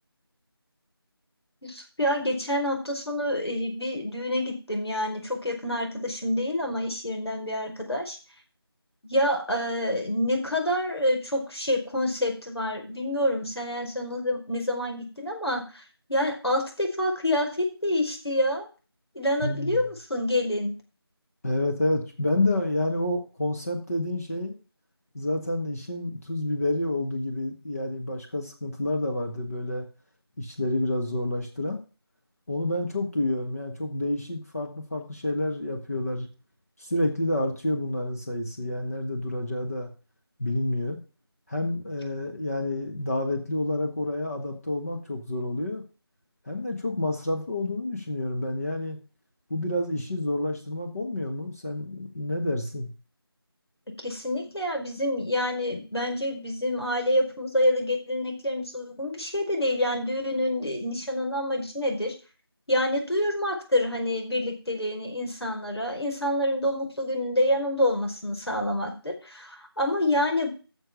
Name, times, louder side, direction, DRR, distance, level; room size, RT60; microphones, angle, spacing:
voice 1, 1.6-8.2 9.0-15.8 16.1-18.7 19.1-20.7 54.0-62.1 62.7-70.5, left 1 dB, 80° left, 2 dB, 5.0 m, -27 dB
voice 2, 19.4-19.8 21.4-24.6 25.1-29.8 30.4-31.8 32.5-36.3 36.8-39.9 40.4-41.0 41.5-45.8 46.4-49.0 49.5-52.9, left 1 dB, 35° left, 2 dB, 1.7 m, -29 dB
10.5 x 6.9 x 6.0 m, 0.35 s
figure-of-eight pair, 170°, 13 cm